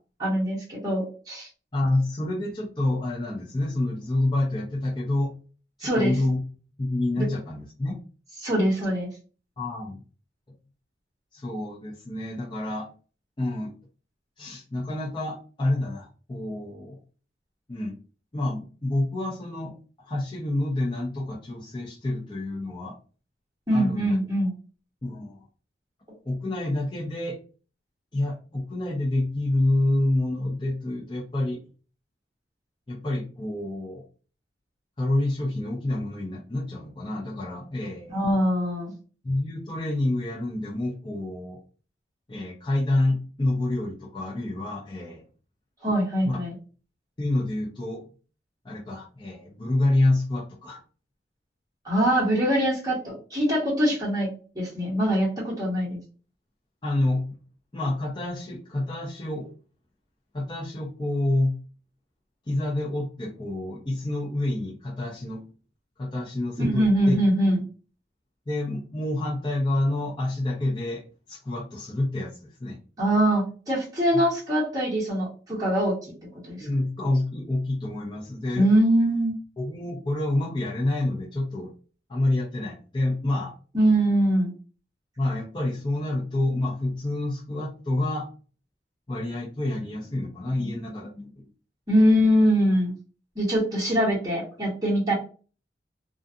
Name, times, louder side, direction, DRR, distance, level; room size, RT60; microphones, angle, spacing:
voice 1, 0.2-1.5 5.8-6.1 7.2-7.3 8.4-9.1 23.7-24.5 38.1-38.9 45.8-46.5 51.8-54.3 54.5-56.0 66.6-67.6 73.0-75.9 76.4-76.7 78.6-79.3 83.7-84.5 91.9-92.9 93.4-95.1, equal, 20° right, -6 dB, 1.0 m, -23 dB
voice 2, 1.7-5.3 5.8-6.4 6.8-7.9 9.6-10.0 11.3-12.9 13.4-13.7 14.4-17.0 17.7-17.9 18.3-19.7 20.1-22.9 23.7-24.2 25.0-25.4 26.2-27.4 28.1-31.6 32.9-34.0 35.0-38.2 39.2-41.6 42.3-45.2 46.2-46.4 47.2-48.0 48.6-50.8 56.8-57.4 57.7-59.5 60.3-61.5 62.5-65.4 66.0-67.2 68.5-71.0 71.3-72.8 74.1-74.2 76.6-78.7 79.6-81.7 82.1-83.5 85.2-88.3 89.1-91.4, left 1 dB, 25° left, -3 dB, 0.5 m, -28 dB
2.4 x 2.4 x 2.6 m, 0.37 s
head